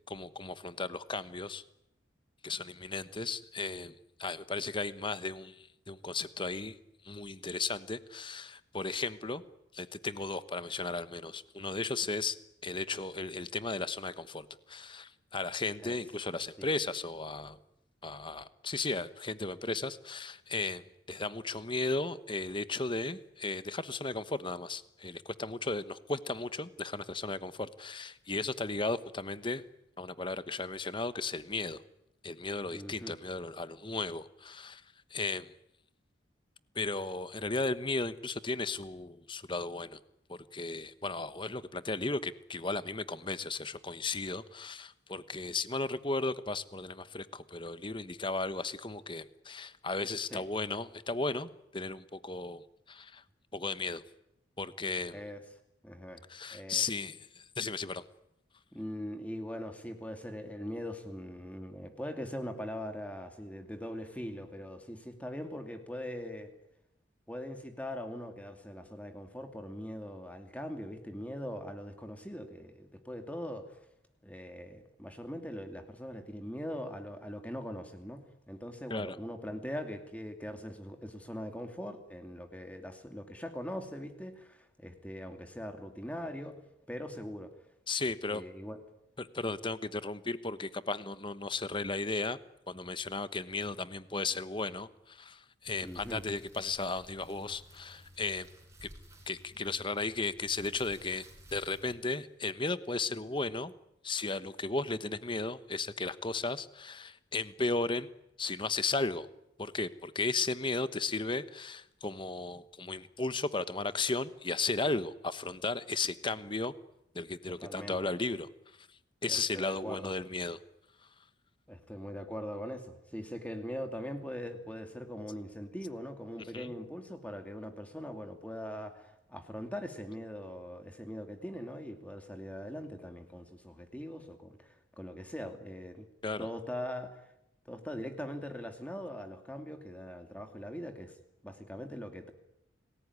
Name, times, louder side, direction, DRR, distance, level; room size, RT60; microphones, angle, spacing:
voice 1, 0.1-1.6 2.4-6.8 7.0-9.4 9.7-12.4 12.6-17.6 18.0-29.6 30.0-31.8 32.2-35.5 36.7-40.0 40.3-53.2 53.5-54.0 54.6-55.2 56.3-58.0 78.9-79.2 87.9-88.4 89.2-92.4 92.7-98.5 98.8-98.9 99.3-101.2 101.5-103.7 104.0-108.1 108.4-109.3 109.6-116.7 117.1-118.9 119.2-120.6 126.5-126.7 136.2-136.5, left 3 dB, 25° left, 14 dB, 1.1 m, -35 dB
voice 2, 32.7-33.1 50.3-50.4 55.1-55.4 55.8-56.2 56.5-56.8 58.7-66.5 67.3-73.9 74.2-78.2 78.5-86.6 86.9-87.5 88.0-88.8 95.8-96.2 117.6-118.1 119.3-120.1 121.7-136.1 136.4-137.3 137.7-141.2 141.4-142.3, equal, 5° left, 6 dB, 2.5 m, -41 dB
sound 1, 95.6-102.0, equal, 15° right, 5.9 m, -55 dB
29.5 x 20.0 x 9.7 m, 0.85 s
head